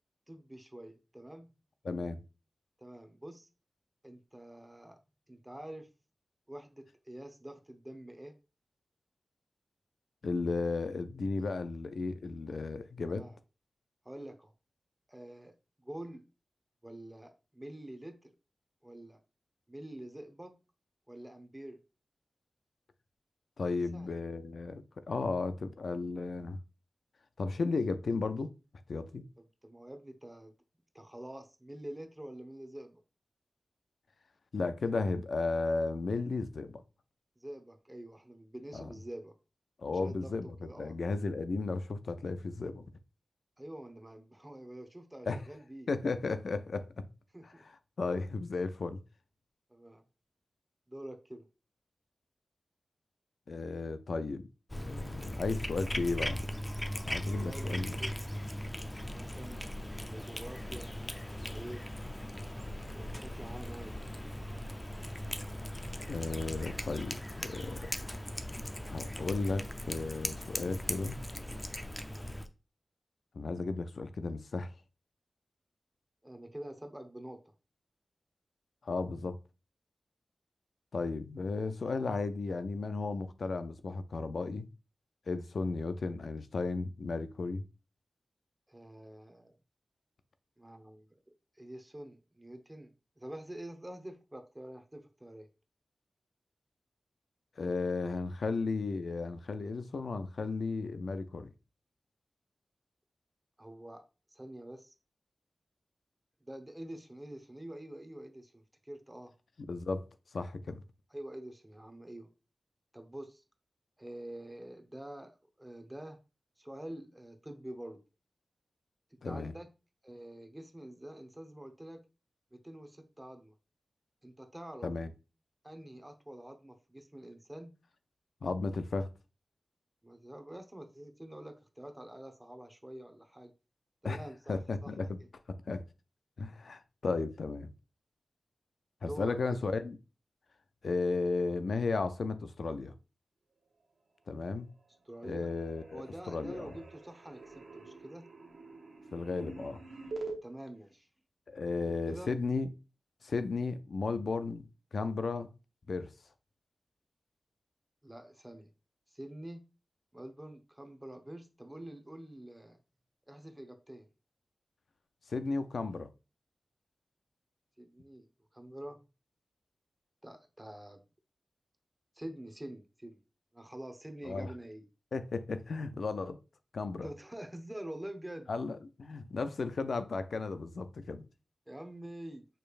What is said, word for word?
طبي شوية. تمام. تمام. تمام، بص. انت انت عارف وحدة قياس ضغط الدم ايه؟ ال- اديني بقى الايه الاجابات. اه هقول لك اهو. آه، جول، ولا ملي لتر، ولا ملي زئبق، ولا امبير؟ طيب سهلة. اه آه، تبقى ال... طب شيل لي اجابتين برضو احتياطي. طب طب ما هو يا ابني، انت انت خلاص ملي لتر ولا ملي زئبق؟ لا كده هيبقى ملي الزئبق. زئبق، ايوه، احنا بنقيسه اه بالزئبق هو عشان الضغط بالزئبق، وكده. انت اه الجهاز القديم لو شفته هتلاقي فيه الزئبق. ايوه، انا ما هو لو شفت انا شغال بيه. طيب زي الفل. تمام، دورك كده. آه طيب، عايز سؤال في ايه بقى؟ عايز اجيب لك اسألني، سؤال. بص. مثلا يا جغرافيا، يا تاريخ، يا بشكل عام عادي. آه طيب، آه هقول لك آه سؤال كده. انا عايز اجيب لك سؤال كده مش سهل. انا كده سابقك بنقطة. اه بالظبط. طيب آه سؤال عادي يعني، من هو مخترع المصباح الكهربائي؟ اديسون، نيوتن، اينشتاين، ماري كوري. آه مع اديسون، نيوتن. طب احذف احذف اختيارين، احذف اختيارين. آه هنخلي هنخلي اديسون وهنخلي ماري كوري. هو ثانية بس. ده ده اديسون، اديسون، ايوه ايوه ايوه، اديسون، افتكرت. اه بالظبط صح كده. ايوه اديسون يا عم، ايوه. طب بص. آه ده آه ده سؤال آه طبي برضه. انت تمام. عندك آه جسم الإنسان الإنسان زي ما قلت لك مئتين وستة عظمة. انت تعرف تمام. انهي اطول عظمة في جسم الانسان؟ عظمة الفخذ. ما ت- بس ما تسيبني اقول لك اختيارات على الاقل صعبها شوية ولا حاجة. تمام، صح صح كده. طيب تمام. هسألك دورك أنا كده. سؤال. آه، ما هي عاصمة أستراليا؟ تمام. استراليا. هو آه، ده ده أستراليا لو اه. جبته صح انا كسبت، مش كده؟ في الغالب اه. تمام، ماشي. آه، كده. سيدني، سيدني، ملبورن، كامبرا، بيرث. لا، ثانية. سيدني، ملبورن، كامبرا، بيرث. طب قول لي قول آه، احذف اجابتين. سيدني وكامبرا. سيدني وكامبرا. تا تا سيدني سيدني سيدني آه خلاص، سيدني إجابة اه. نهائية. غلط، أنت كامبرا. بتهزر والله بجد. هلا، نفس الخدعة بتاع كندا بالظبط كده. يا عمي.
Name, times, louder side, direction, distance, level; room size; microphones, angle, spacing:
voice 1, 0.3-1.5 2.8-3.5 4.0-5.0 5.3-5.9 6.5-8.4 13.0-13.4 14.0-14.5 15.1-15.5 15.8-16.2 16.8-18.3 18.8-19.2 19.7-20.5 21.1-21.8 23.9-24.1 29.4-30.5 30.9-33.0 37.4-39.3 39.9-41.0 43.6-45.9 47.3-47.6 49.7-50.0 50.9-51.5 57.3-58.1 59.0-59.6 60.0-60.9 61.3-61.9 62.6-64.0 76.2-77.4 88.7-89.5 90.6-91.2 91.5-95.5 103.6-105.0 106.4-109.3 111.1-112.3 112.9-113.4 114.0-116.2 116.6-118.0 119.2-119.7 120.0-122.0 122.5-123.5 124.2-124.9 125.6-127.7 130.0-133.5 134.0-134.9 139.1-139.6 145.0-145.5 145.9-148.3 150.4-151.1 151.9-152.3 158.0-158.7 159.1-159.6 160.1-162.8 163.3-164.1 167.8-168.3 168.5-169.0 170.2-171.0 172.2-173.2 173.5-174.8 177.0-178.5 181.7-182.4, right 1 dB, 15° right, 0.9 m, -46 dB
voice 2, 1.8-2.2 10.2-13.2 23.6-26.6 27.4-28.5 28.9-29.2 34.5-36.8 38.7-38.9 39.8-42.8 45.3-45.4 45.9-47.1 48.0-49.0 53.5-54.4 54.8-56.4 57.1-57.9 66.1-67.9 68.9-71.2 73.3-74.7 78.8-79.4 80.9-84.6 85.3-87.6 97.6-101.5 109.7-110.0 110.3-110.8 119.2-119.5 124.8-125.1 128.4-129.1 134.0-134.2 134.5-135.1 135.7-135.8 136.4-137.7 139.0-140.0 140.8-142.9 144.3-144.7 145.2-146.7 149.1-149.8 151.5-152.7 153.2-154.6 154.9-155.5 155.9-156.1 165.3-166.1 174.2-174.5 175.1-176.4 176.7-177.1 178.5-181.3, left 3 dB, 75° left, 0.5 m, -34 dB
Cat, 54.7-72.5, left 1 dB, 15° left, 0.5 m, -39 dB
sound 1, 144.4-145.0 145.2-150.4, right 3 dB, 90° right, 0.9 m, -46 dB
6.6 x 3.2 x 2.5 m
cardioid pair, 55°, 0 cm